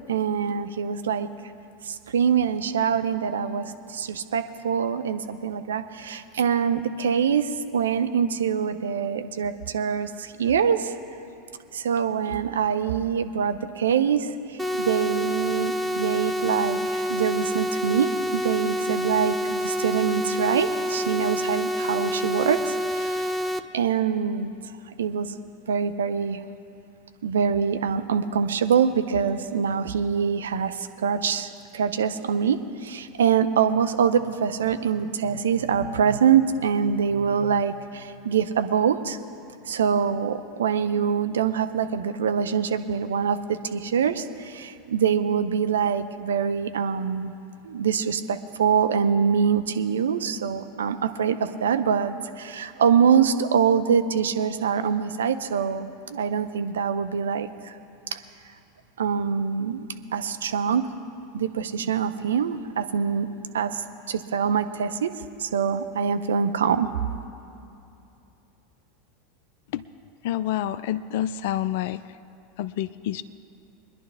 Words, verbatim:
and he was like screaming and shouting that I was disrespectful and something like that. And the case went into the director's ears. So when I brought the case, they gave like the reason to me. They said like the student is right, she knows how, how she works, and it was very very very um, uncomfortable because now he has scratch, scratches on me, and almost all the professors in the thesis are present and they will like give a vote. So when you don't have like a good relationship with one of the teachers, they will be like very um, disrespectful and mean to you. So I'm afraid of that, but almost all the teachers are on my side, so I don't think that would be like um, as strong the position of him as in, as to fail my thesis. So I am feeling calm. Yeah, wow, it does sound like a big issue.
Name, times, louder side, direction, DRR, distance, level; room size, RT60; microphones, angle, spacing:
voice 1, 0.1-1.3 1.8-10.9 11.7-23.3 23.7-24.5 25.0-25.3 25.7-26.4 27.2-39.2 39.7-47.3 47.6-57.8 59.0-59.9 60.1-60.8 61.3-63.3 63.5-63.8 64.1-65.1 65.4-66.9, right 7 dB, 75° right, 10 dB, 0.6 m, -24 dB
sound 1, 14.6-23.6, equal, ahead, 0.7 m, -27 dB
voice 2, 70.2-72.0 72.6-73.2, left 12 dB, 65° left, 13 dB, 0.4 m, -28 dB
22.5 x 11.0 x 3.4 m, 2.7 s
hypercardioid pair, 85°, 0 cm